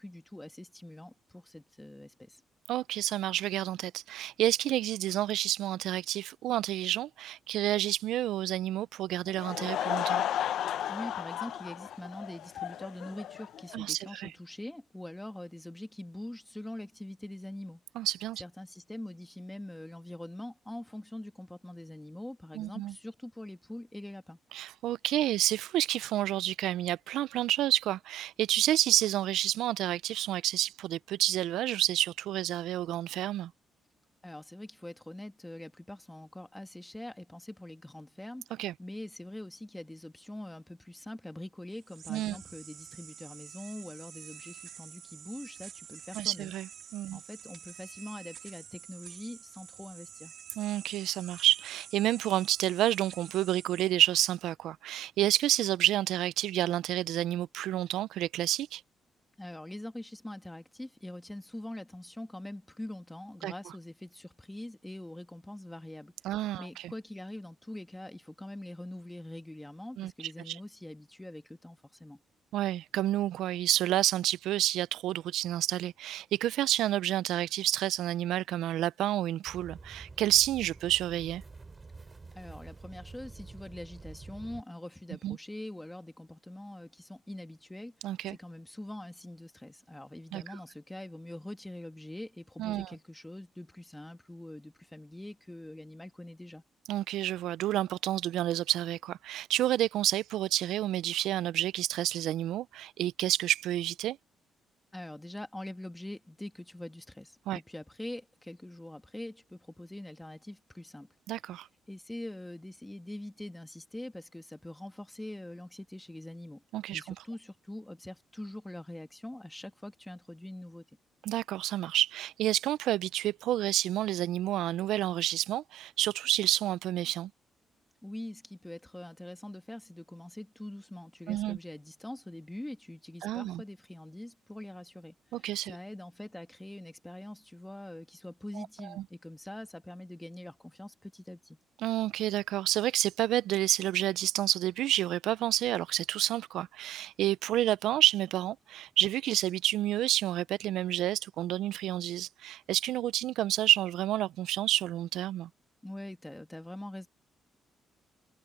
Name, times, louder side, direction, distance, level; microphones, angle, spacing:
voice 1, 0.0-2.4 10.9-17.8 18.4-24.4 34.2-46.5 47.1-50.3 59.4-66.1 66.6-72.2 82.3-96.6 104.9-111.1 111.9-116.6 116.9-120.9 128.0-141.6 155.8-157.1, left 1 dB, 10° left, 2.0 m, -44 dB
voice 2, 2.7-10.2 13.7-14.3 18.0-18.4 22.5-22.9 24.5-33.5 38.6-38.7 42.1-42.4 46.2-47.2 50.6-58.8 63.4-63.5 66.2-66.9 70.0-70.1 70.5-70.6 72.5-81.4 85.2-85.4 88.0-88.4 90.3-90.6 92.6-92.9 96.9-104.2 107.5-107.6 111.3-111.7 116.7-117.0 121.2-127.3 131.3-131.6 133.2-133.6 135.3-135.7 138.6-138.7 139.0-139.1 141.8-155.5, right 13 dB, 85° right, 0.4 m, -29 dB
Laughter / Crowd, 9.3-13.8, left 11 dB, 75° left, 0.6 m, -34 dB
sound 1, 41.7-54.5, right 8 dB, 65° right, 3.1 m, -49 dB
sound 2, 79.5-84.6, right 3 dB, 25° right, 4.9 m, -48 dB
cardioid pair, 90°, 0 cm